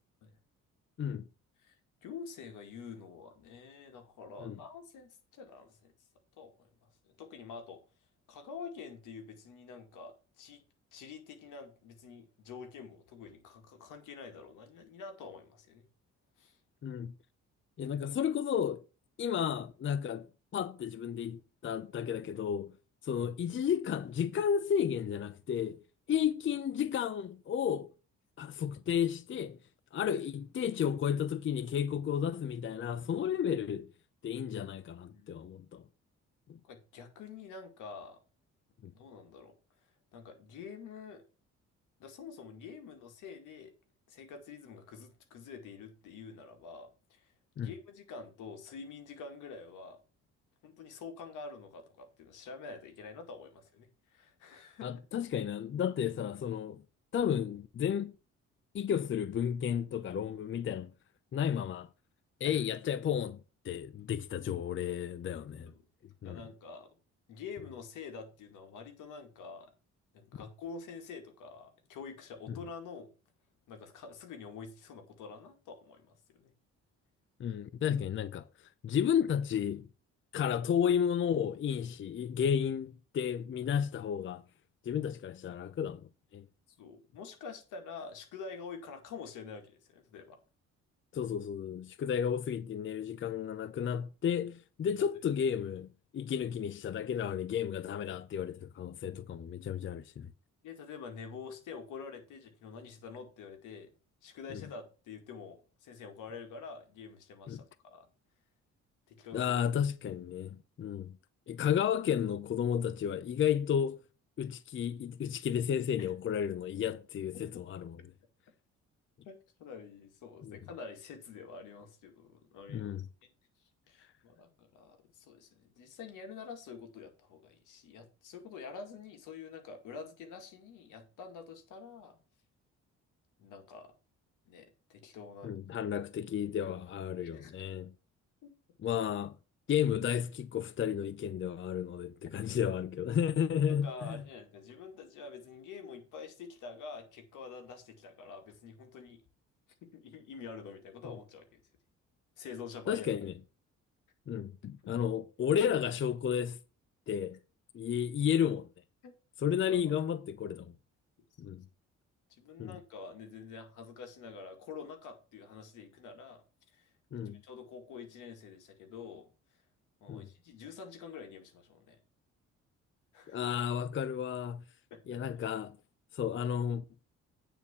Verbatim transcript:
うん。行政が言うのはね、だからうん。ナンセンスっちゃナンセンスだと思いますね。特にまああと、香川県っていう別になんか地、地理的な別に条件も特にかか関係ないだろうな、になとは思いますよね。うん。いや、なんかそれこそ、今、なんか、パッて自分で言っただけだけど、そのいちじかん、時間制限じゃなくて、平均時間をあ測定して、ある一定値を超えた時に警告を出すみたいな、そのレベルでいいんじゃないかなって思った。これ逆になんか、どうなんだろう。なんかゲーム、だそもそもゲームのせいで生活リズムがくず崩れているっていうならば、うん。ゲーム時間と睡眠時間ぐらいは本当に相関があるのかとかっていうのを調べないといけないなと思いますよね。あ、確かにな。だってさ、その、多分、全、依拠する文献とか論文みたいなのないまま、えい、やっちゃえ、ポーンってできた条例だよね。がなんうん。かゲームのせいだっていうのは割となんか、なんか学校の先生とか教育者、大人うん。のなんかかすぐに思いつきそうなことだなとは思いますよね。うん。確かになんか、自分たちから遠いものを因し、原因って見出した方が、自分たちからしたら楽だもんね。そう。もしかしたら宿題が多いからかもしれないわけですよね。例えば。そうそうそう。宿題が多すぎて寝る時間がなくなって、で、ちょっとゲーム、息抜きにしただけなのにゲームがダメだって言われてる可能性とかもめちゃめちゃあるしね。で、例えば寝坊して怒られて、じゃあ昨日何してたのって言われて、宿題してうん。たって言っても先生に怒られるからゲームしてましたとか、適当なこと。ああ、確かにね。うん。え香川県の子供たちは意外と内気、内気で先生に怒られるの嫌っていう説もあるもんね。かなり、そうですね。かうん。なり説ではありますけど、あります。うん。まあだから、そうですよね。実際にやるならそういうことをやった方がいいし、や、そういうことをやらずに、そういうなんか裏付けなしにやったんだとしたら、なんか、ね、適当な、うん。短絡的ではあるよね。まあ、ゲーム大好きっ子二人の意見ではあるのでって感じではあるけどね。なんか、あれじゃないですか、自分たちは別にゲームをいっぱいしてきたが、結果は出してきたから、別に本当に意味あるのみたいなことは思っちゃうわけですよね。生存者マニア。確かにね。うん。あの、俺らが証拠ですって言え、言えるもんね。それなりに頑張ってこれだもん。うん。自分なんうん。かはね、全然恥ずかしながらコロナ禍っていう話でいくなら、自分うん。ちょうど高校いちねん生でしたけど、もう1うん。日じゅうさんじかんぐらいゲームしましたもんね。ああ、わかるわ。いや、なんか、そう、あの、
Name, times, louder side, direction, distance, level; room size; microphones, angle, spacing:
voice 1, 2.0-5.9 6.4-7.8 8.3-10.6 10.9-15.9 16.4-16.6 35.0-35.4 36.6-38.2 38.9-39.5 40.1-41.2 42.0-43.7 44.1-50.0 50.6-54.9 62.4-62.6 65.7-65.8 66.2-67.0 67.3-69.7 70.1-73.1 73.7-76.5 86.8-90.4 95.0-95.1 100.6-103.9 104.2-108.1 109.1-109.5 116.0-116.1 119.3-122.9 123.9-132.2 133.4-133.9 134.5-135.5 137.2-137.5 138.4-138.5 142.2-142.3 143.7-149.2 149.8-151.6 152.4-153.1 159.0-159.1 159.7-159.9 162.3-166.4 166.7-166.9 167.4-169.3 170.0-172.0 173.1-173.4 174.9-175.2, left 5 dB, 85° left, 2.0 m, -47 dB
voice 2, 16.8-17.1 17.8-18.8 19.2-22.7 23.0-25.8 26.1-27.9 28.4-29.6 29.9-33.9 34.2-35.8 36.5-36.6 38.8-38.9 47.6-47.7 54.8-56.8 57.1-58.1 58.7-60.9 61.3-61.9 62.4-63.4 63.6-65.7 66.2-66.4 72.5-72.6 77.4-78.5 78.8-79.9 80.3-84.4 84.8-86.5 91.1-95.9 96.1-100.3 104.5-104.6 107.5-107.6 109.3-111.1 111.5-114.0 114.4-118.0 120.4-120.6 122.7-123.1 135.4-137.9 138.8-139.4 139.7-144.2 152.9-153.3 154.3-156.6 157.1-157.4 157.7-158.7 159.4-160.7 161.4-161.6 162.6-162.8 167.1-167.4 170.1-170.3 173.3-174.6 175.1-175.8 176.1-176.8, left 8 dB, 40° left, 0.6 m, -32 dB
9.1 x 4.2 x 7.0 m
cardioid pair, 90°, 30 cm